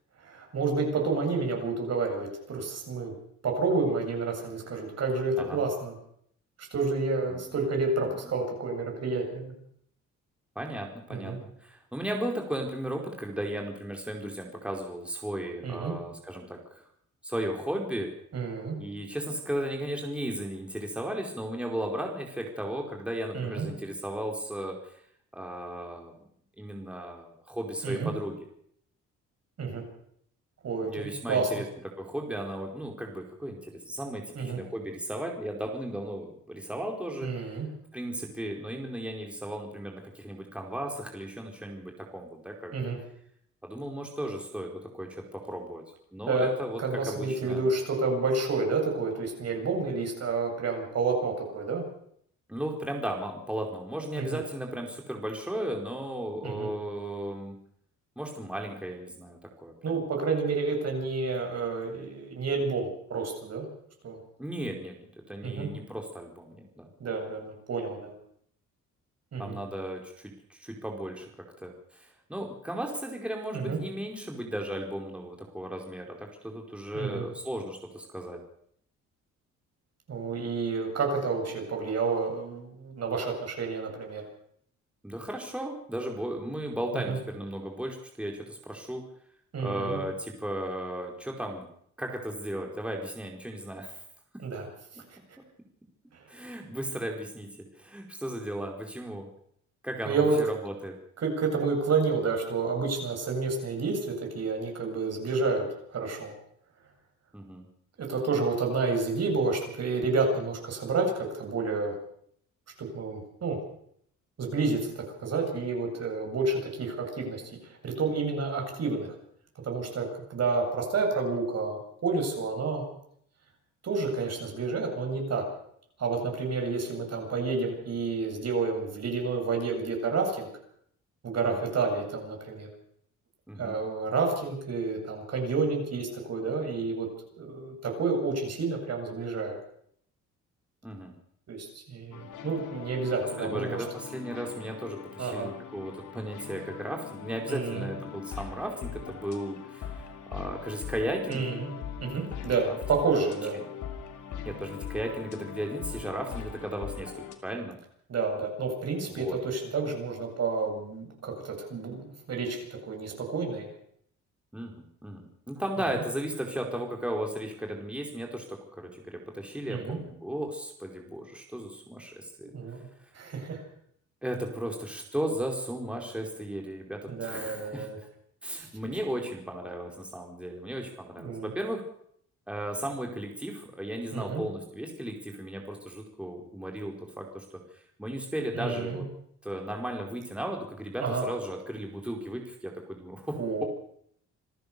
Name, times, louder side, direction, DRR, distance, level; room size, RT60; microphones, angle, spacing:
voice 1, 0.2-3.1 3.4-5.9 6.6-9.5 11.1-11.4 15.6-15.9 18.3-18.8 23.3-23.7 27.8-28.1 29.6-29.8 30.6-31.6 34.3-34.6 37.2-37.7 42.7-43.0 46.3-46.5 46.8-51.8 54.1-54.4 56.4-56.7 59.8-63.6 64.0-64.2 65.4-65.7 67.0-68.1 69.3-69.5 73.5-73.8 76.9-77.2 80.1-84.2 86.9-87.2 89.5-90.0 94.4-94.7 94.9-95.2 96.1-96.2 100.1-100.4 101.2-105.7 105.9-106.3 108.0-111.9 112.8-113.6 114.4-119.1 119.6-122.8 123.8-125.4 126.0-130.5 131.2-132.7 133.6-137.1 137.4-139.6 141.5-143.8 145.2-145.5 147.5-147.9 151.3-151.7 152.0-153.6 158.1-163.7 169.7-170.0 172.5-172.8 173.1-173.6 177.1-178.0 178.6-178.7 181.2-181.5 184.1-184.4 188.5-189.0 191.0-191.2 193.4-193.7, right 4 dB, 55° right, 2 dB, 7.8 m, -30 dB
voice 2, 7.3-7.6 8.0-8.1 10.5-11.3 11.6-16.9 17.2-18.1 18.8-25.0 25.3-26.3 26.6-28.4 30.8-31.6 32.0-37.5 37.9-42.8 43.6-45.8 46.1-46.8 47.1-47.6 52.5-57.6 58.2-60.0 64.4-64.9 65.3-66.9 69.4-71.3 71.6-78.4 85.0-89.0 89.6-91.7 92.0-94.0 96.3-97.5 97.7-99.3 99.8-100.9 107.3-107.7 131.4-131.7 133.5-133.8 140.8-141.1 143.4-151.4 152.1-152.6 154.4-157.1 157.4-157.8 159.1-159.4 164.5-172.5 174.2-177.9 178.4-181.8 182.5-187.4 187.7-189.1 189.4-193.6, right 1 dB, 5° right, 1 dB, 4.7 m, -35 dB
sound 1, 142.1-157.4, left 8 dB, 80° left, 2.9 m, -41 dB
26.5 x 14.0 x 7.0 m, 0.67 s
cardioid pair, 90°, 30 cm